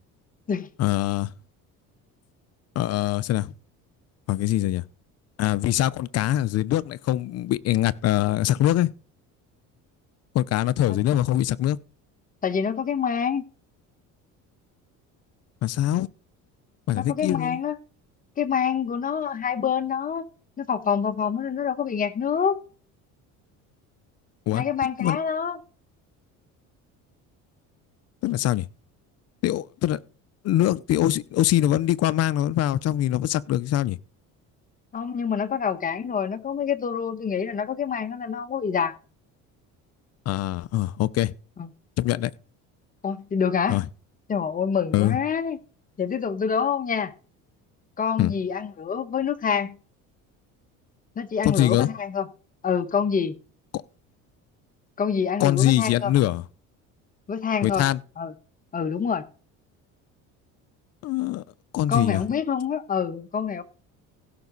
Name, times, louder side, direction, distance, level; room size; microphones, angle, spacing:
voice 1, 0.8-1.3 2.7-3.5 4.3-4.8 5.4-8.9 10.3-11.8 15.6-16.1 16.9-17.6 24.5-24.6 25.0-25.2 28.2-28.7 29.4-30.0 30.4-34.0 40.3-41.3 42.0-42.3 43.7-43.8 44.9-45.2 48.2-48.3 51.4-51.9 55.4-56.4 57.6-58.0 61.0-61.4 61.7-62.2, left 13 dB, 50° left, 0.8 m, -23 dB
voice 2, 12.4-13.5 16.9-17.8 18.4-20.2 20.6-22.6 24.5-25.6 34.9-38.9 41.6-41.7 43.0-43.8 44.3-45.6 46.0-47.1 48.0-49.8 51.2-52.3 52.6-53.3 55.0-56.1 57.3-57.9 58.2-58.3 58.7-59.2 61.9-63.6, left 7 dB, 25° left, 1.2 m, -26 dB
16.5 x 6.1 x 4.1 m
cardioid pair, 140°, 32 cm